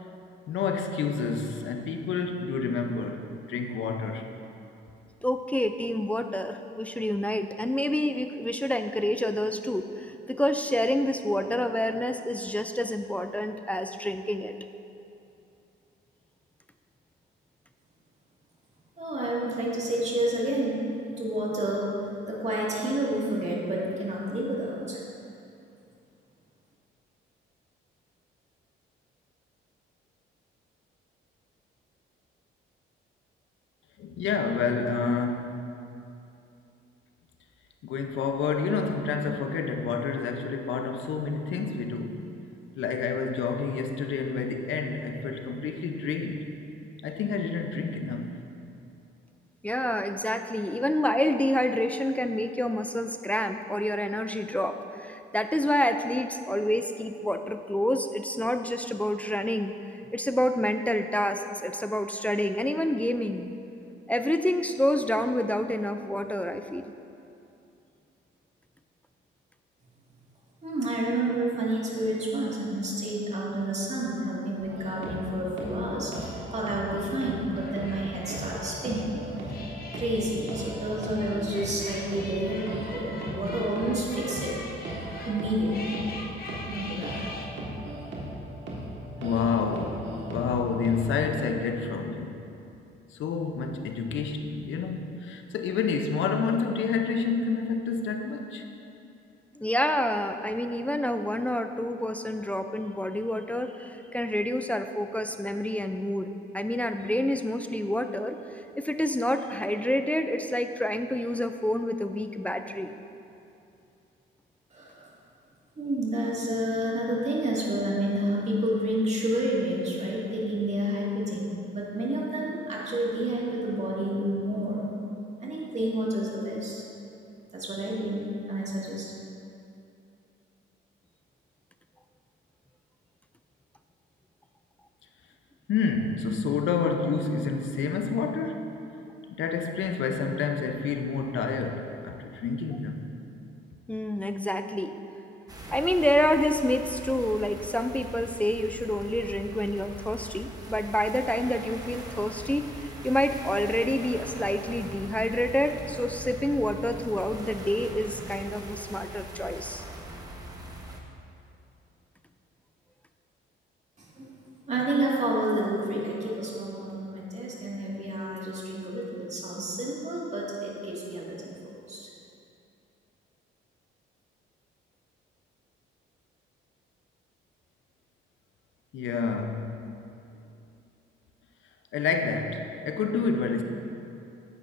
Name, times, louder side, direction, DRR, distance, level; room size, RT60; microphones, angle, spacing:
voice 1, 0.5-4.3 34.0-35.7 37.8-42.3 42.8-46.4 47.0-48.4 88.1-88.2 89.2-92.4 93.2-98.6 135.7-138.6 139.3-143.1 178.9-179.9 181.9-183.6, left 5 dB, 75° left, 5 dB, 0.7 m, -29 dB
voice 2, 5.2-14.6 49.6-59.7 60.1-63.5 64.1-66.9 99.5-106.3 106.5-112.9 143.9-144.9 145.7-159.8, left 1 dB, 5° left, 7 dB, 0.3 m, -28 dB
voice 3, 19.0-20.9 21.2-21.9 22.3-25.0 70.6-79.6 79.9-84.5 85.2-86.1 86.7-87.1 114.7-115.1 115.8-124.8 125.4-126.8 127.5-129.1 164.0-164.3 164.7-171.6 171.9-172.1, right 1 dB, 35° right, -4 dB, 2.0 m, -30 dB
sound 1, 74.6-91.4, right 1 dB, 70° right, 1.7 m, -38 dB
sound 2, 77.4-87.5, left 3 dB, 50° left, 1.0 m, -43 dB
sound 3, 145.5-161.0, right 1 dB, 20° right, 1.0 m, -41 dB
9.8 x 8.6 x 2.6 m, 2.7 s
cardioid pair, 90°, 20 cm